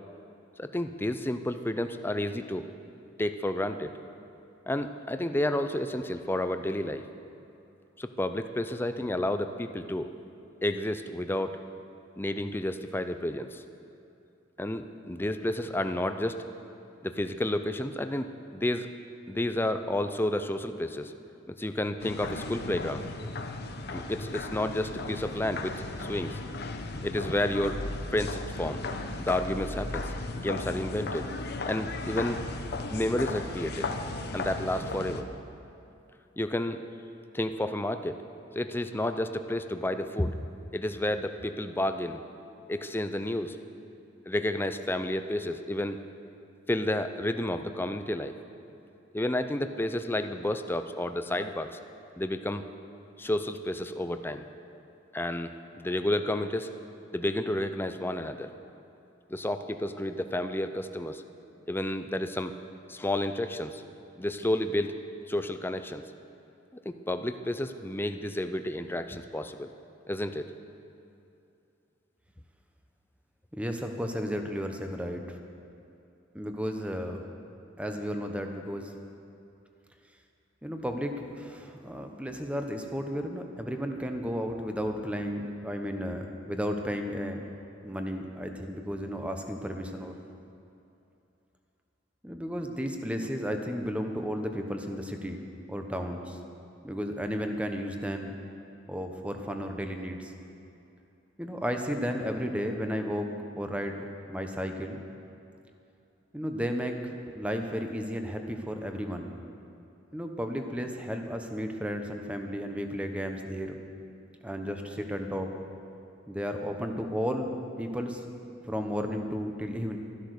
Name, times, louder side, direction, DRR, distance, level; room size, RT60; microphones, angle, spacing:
voice 1, 0.6-2.6 3.2-3.9 4.7-7.1 8.0-10.1 10.6-11.6 12.2-13.6 14.6-16.4 17.0-18.9 19.3-21.1 21.5-23.0 23.9-25.7 26.0-26.4 27.0-27.8 28.1-28.8 29.2-31.3 31.7-32.4 32.9-33.9 34.3-35.3 36.4-36.8 37.3-38.2 38.5-42.2 42.7-43.6 44.3-46.0 46.7-48.4 49.1-51.8 52.2-52.7 53.2-54.4 55.1-56.7 57.1-58.5 59.3-61.2 61.7-62.6 62.9-63.8 64.2-65.0 65.3-66.1 66.7-69.7 70.1-70.5, left 1 dB, 10° left, 8 dB, 0.5 m, -31 dB
sound 1, 22.0-35.2, left 2 dB, 55° left, 0.9 m, -36 dB
voice 2, 73.5-75.4 76.3-77.2 77.8-78.9 80.6-87.5 87.8-90.2 92.2-95.4 95.7-96.4 96.8-98.3 98.9-100.3 101.4-105.0 106.3-109.3 110.1-113.8 114.4-115.5 116.3-118.2 118.7-120.0, equal, 5° right, 4 dB, 1.0 m, -33 dB
13.0 x 12.0 x 6.5 m, 2.7 s
head